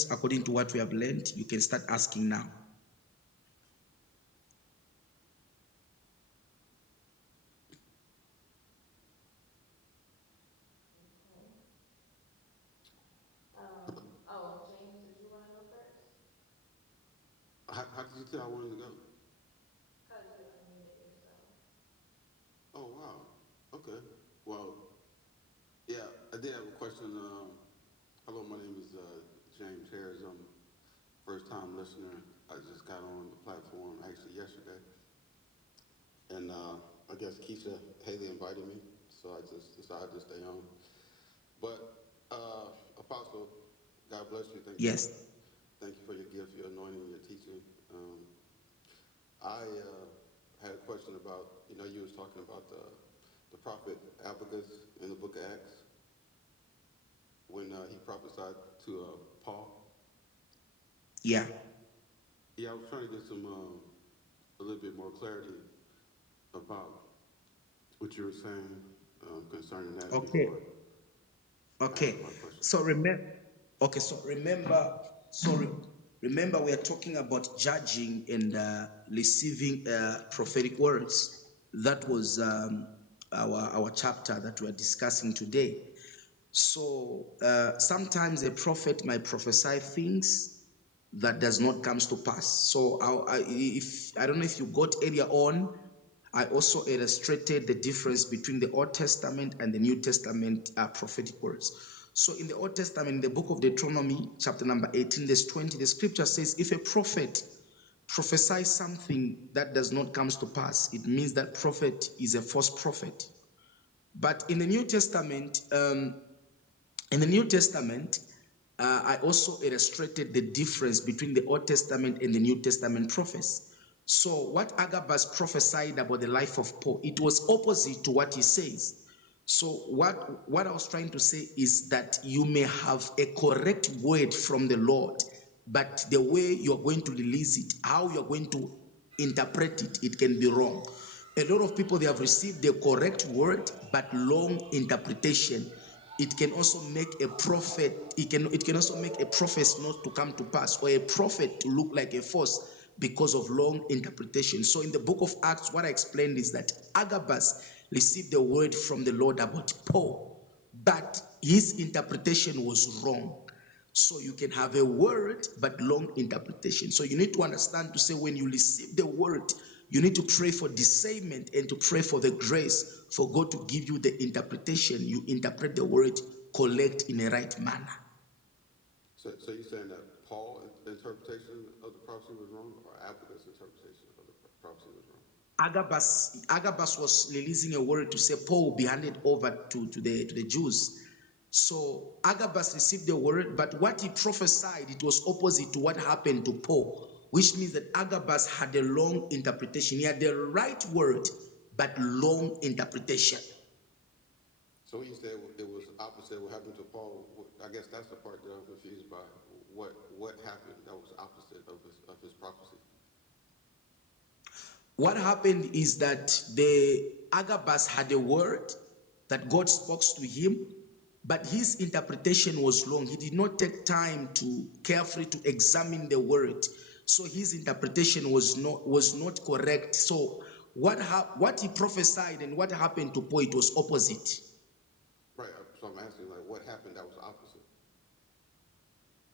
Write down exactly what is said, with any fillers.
according to what we have learned, you can start asking now. Um, oh, James, did you want to go first? How, how did you tell I wanted to go? Because you unmuted yourself. Oh, wow. Okay. Well, yeah, I did have a question. Um, hello, my name is uh, James Harris. I'm a first-time listener. I just got on the platform actually yesterday. And uh, I guess Keisha Haley invited me, so I just decided to stay on. But, uh, Apostle, God bless you. Thank yes. you. Thank you for your gift, your anointing, your teaching. Um, I uh, had a question about, you know, you was talking about the, the prophet Agabus in the book of Acts, when uh, he prophesied to uh, Paul. Yeah. Yeah, I was trying to get some, um, a little bit more clarity about what you were saying um, concerning that. Okay. Okay. So remember. Okay. So remember. So re remember, we are talking about judging and uh, receiving uh, prophetic words. That was um, our our chapter that we are discussing today. So uh, sometimes a prophet might prophesy things that does not come to pass. So I, I, if I don't know if you got earlier on, I also illustrated the difference between the Old Testament and the New Testament uh, prophetic words. So in the Old Testament, in the book of Deuteronomy, chapter number eighteen, verse twenty, the scripture says, if a prophet prophesies something that does not come to pass, it means that prophet is a false prophet. But in the New Testament, um, in the New Testament, uh, I also illustrated the difference between the Old Testament and the New Testament prophets. So what Agabus prophesied about the life of Paul, it was opposite to what he says. So what, what I was trying to say is that you may have a correct word from the Lord, but the way you're going to release it, how you're going to interpret it, it can be wrong. A lot of people, they have received the correct word, but long interpretation. It can also make a prophet, it can, it can also make a prophecy not to come to pass, or a prophet to look like a false because of long interpretation. So in the book of Acts, what I explained is that Agabus received the word from the Lord about Paul, but his interpretation was wrong. So you can have a word, but long interpretation. So you need to understand to say when you receive the word, you need to pray for discernment and to pray for the grace for God to give you the interpretation. You interpret the word correct in a right manner. So, so you're saying that Paul's interpretation of the prophecy was wrong, or Agabus' interpretation of the prophecy was wrong? Agabus, Agabus was releasing a word to say Paul will be handed over to, to, the, to the Jews. So Agabus received the word, but what he prophesied, it was opposite to what happened to Paul, which means that Agabus had a long interpretation. He had the right word, but long interpretation. So when you said it was opposite what happened to Paul, I guess that's the part that I'm confused by. What, what happened that was opposite of his, of his prophecy? What happened is that the Agabus had a word that God spoke to him, but his interpretation was long. He did not take time to carefully to examine the word, so his interpretation was not was not correct. So what hap what he prophesied and what happened to Paul, it was opposite. Right. So I'm asking, like, what happened that was opposite?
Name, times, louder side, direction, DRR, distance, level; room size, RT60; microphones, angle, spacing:
voice 1, 0.0-2.5 44.8-45.1 61.2-61.5 70.1-70.5 71.8-72.1 72.6-73.2 73.8-75.0 75.3-75.9 76.2-81.3 81.7-82.9 83.3-86.2 86.5-90.5 91.1-95.7 96.3-107.4 108.1-113.3 114.1-116.2 117.1-118.1 118.8-123.6 124.1-128.9 129.5-135.3 135.7-138.7 139.2-143.6 143.9-145.9 146.2-152.6 153.0-156.6 156.9-160.2 160.7-163.3 163.9-172.8 173.1-176.2 176.5-178.0 185.6-190.9 191.5-196.9 197.3-201.3 201.8-203.4 214.5-218.7 219.3-220.7 221.2-234.4, left 4 dB, 50° left, 12 dB, 1.1 m, -29 dB
voice 2, 10.9-11.6 13.5-16.1 20.1-21.5, left 1 dB, 75° left, -1 dB, 5.4 m, -52 dB
voice 3, 17.7-19.0 22.7-23.3 23.7-24.1 24.5-24.8 25.9-27.6 28.3-30.5 30.8-31.0 31.3-34.8 36.3-38.8 39.1-41.8 42.3-43.5 44.1-45.1 45.4-45.5 45.8-48.3 48.9-49.1 49.4-50.2 50.6-55.8 57.5-59.7 62.6-63.9 64.6-65.6 65.9-66.0 66.5-67.0 68.0-68.9 69.2-70.6 71.9-72.6 179.2-184.3 184.6-185.2 204.9-212.8 235.3-237.6, left 1 dB, 25° left, 5 dB, 2.9 m, -47 dB
sound 1, 139.1-151.6, right 2 dB, 30° right, 3.5 m, -48 dB
29.0 x 17.5 x 9.5 m, 1.0 s
head